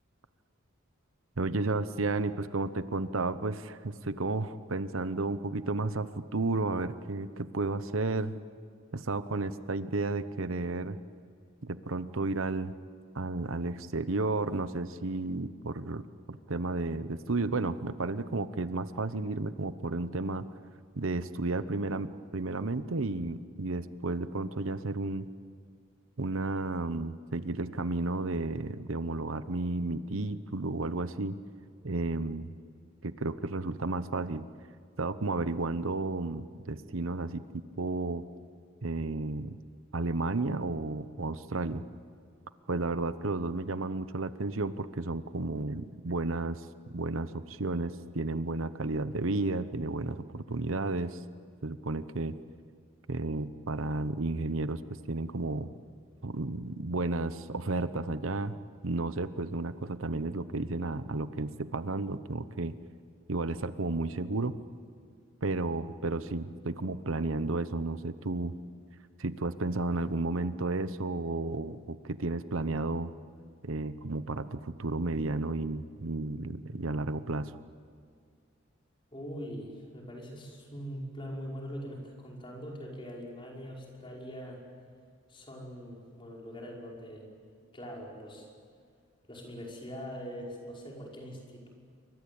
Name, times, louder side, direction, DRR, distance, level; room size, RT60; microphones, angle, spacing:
voice 1, 1.4-8.3 8.9-11.0 11.6-12.7 13.1-20.5 21.0-25.3 26.2-31.4 31.8-32.5 33.0-34.4 35.0-38.2 38.8-39.6 39.9-41.8 42.7-46.6 46.9-51.2 51.6-52.4 53.1-54.8 55.1-55.7 56.2-58.6 58.8-62.7 63.3-64.5 65.4-68.5 69.2-73.1 73.6-77.5, right 2 dB, 75° right, 13 dB, 1.0 m, -32 dB
voice 2, 79.1-84.6 85.3-87.3 87.7-88.5 89.3-91.7, equal, 25° left, -1 dB, 5.7 m, -42 dB
28.0 x 24.0 x 8.8 m, 2.1 s
head